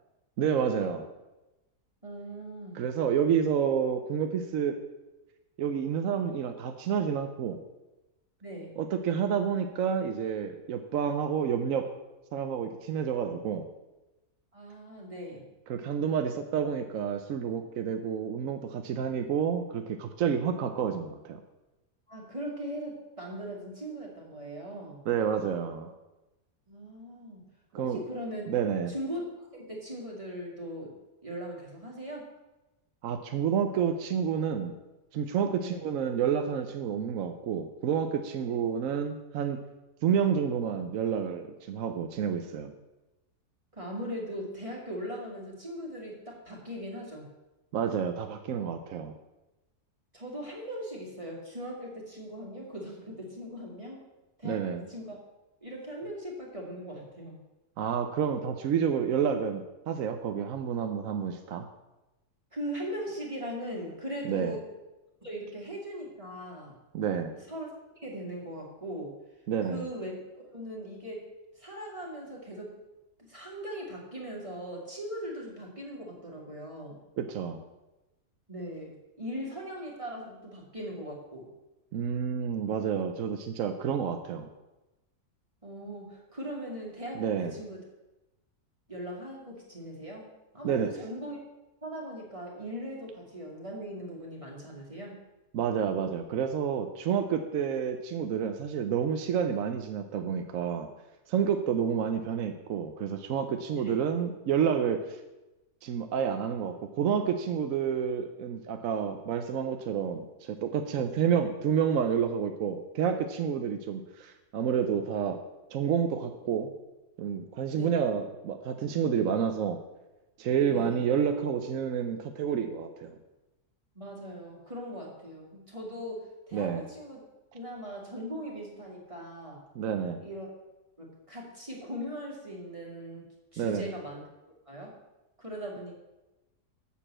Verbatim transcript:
네, 맞아요. 음, 그래서 여기서 공유 오피스 여기 있는 사람이랑 다 친하진 않고 네. 어떻게 하다 보니까 이제 옆방하고 옆옆 사람하고 이렇게 친해져가지고 아, 네. 그렇게 한두 마디 썼다 보니까 술도 먹게 되고 운동도 같이 다니고 그렇게 갑자기 확 가까워진 것 같아요. 아, 그렇게 해서 만들어진 친구였던 거예요? 네, 맞아요. 아, 혹시 그럼, 그러면 네네. 중고등학생 때 친구들도 연락을 계속 하세요? 아, 중고등학교 친구는, 지금 중학교 네. 친구는 연락하는 친구는 없는 것 같고, 고등학교 친구는 한 두 명 정도만 연락을 지금 하고 지내고 있어요. 그 아무래도 대학교 올라가면서 친구들이 딱 바뀌긴 하죠. 맞아요. 다 바뀌는 것 같아요. 저도 한 명씩 있어요. 중학교 때 친구 한 명, 고등학교 때 친구 한 명, 대학교 때 네네. 친구 한 명. 이렇게 한 명씩밖에 없는 것 같아요. 아, 그럼 다 주기적으로 연락은 하세요? 거기 한 분, 한 분, 한 분씩 다? 그 한 명씩이랑은 그래도 네. 또 이렇게 해주니까 네. 서로 사귀게 되는 것 같고, 네네. 그 외에는 이게 살아가면서 계속 환경이 바뀌면서 친구들도 좀 바뀌는 것 같더라고요. 그쵸. 네. 일 성향에 따라서 또 바뀌는 것 같고. 음, 맞아요. 저도 진짜 그런 것 같아요. 어, 그러면은 대학교 때 네. 친구들 연락하고 지내세요? 아무래도 네네. 전공이 하다 보니까 일에도 같이 연관돼 있는 부분이 많지 않으세요? 맞아요, 맞아요. 그래서 중학교 때 친구들은 사실 너무 시간이 많이 지났다 보니까 성격도 너무 많이 변해 있고, 그래서 중학교 네. 친구들은 연락을 지금 아예 안 하는 것 같고, 고등학교 친구들은 아까 말씀한 것처럼 제가 똑같이 한 세 명, 두 명만 연락하고 있고, 대학교 친구들이 좀 아무래도 다 전공도 같고, 좀 관심 네. 분야가 마- 같은 친구들이 많아서 제일 많이 네. 연락하고 지내는 카테고리인 것 같아요. 맞아요. 그런 것 같아요. 저도 대학교 네, 친구 그나마 전공이 비슷하니까 네네, 이런 걸 같이 공유할 수 있는 네네. 주제가 많을까요? 그러다 보니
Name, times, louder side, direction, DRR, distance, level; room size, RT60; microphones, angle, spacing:
voice 1, 0.4-1.1 2.7-4.8 5.6-7.6 8.8-11.9 12.3-13.7 15.7-21.4 25.1-25.9 27.7-28.0 28.5-28.9 33.0-34.7 35.1-39.6 40.0-42.7 47.7-49.1 54.4-54.8 57.8-61.7 64.3-64.6 66.9-67.3 69.5-69.8 77.2-77.6 81.9-84.5 87.2-87.5 90.6-90.9 95.5-100.9 101.3-105.2 105.8-115.4 115.7-116.7 117.2-119.8 120.4-123.2 126.5-126.8 129.8-130.2 133.6-133.9, right 7 dB, 65° right, 7 dB, 1.0 m, -29 dB
voice 2, 2.0-2.8 8.4-8.7 14.5-15.5 22.1-25.0 26.7-27.5 27.8-28.5 28.9-30.9 31.2-32.3 35.6-35.8 43.7-47.3 50.1-54.0 54.4-55.2 55.6-57.4 62.5-64.6 65.2-66.8 67.3-69.1 69.6-72.8 73.3-77.0 78.5-81.5 85.6-87.8 88.9-91.4 91.8-95.2 101.9-102.0 103.8-104.0 117.7-117.9 120.7-121.0 123.9-127.2 127.5-129.6 130.2-130.5 131.0-134.2 134.7-135.0 135.4-136.0, equal, 20° right, -2 dB, 2.0 m, -39 dB
7.3 x 6.9 x 7.3 m, 1.0 s
omnidirectional pair, 1.6 m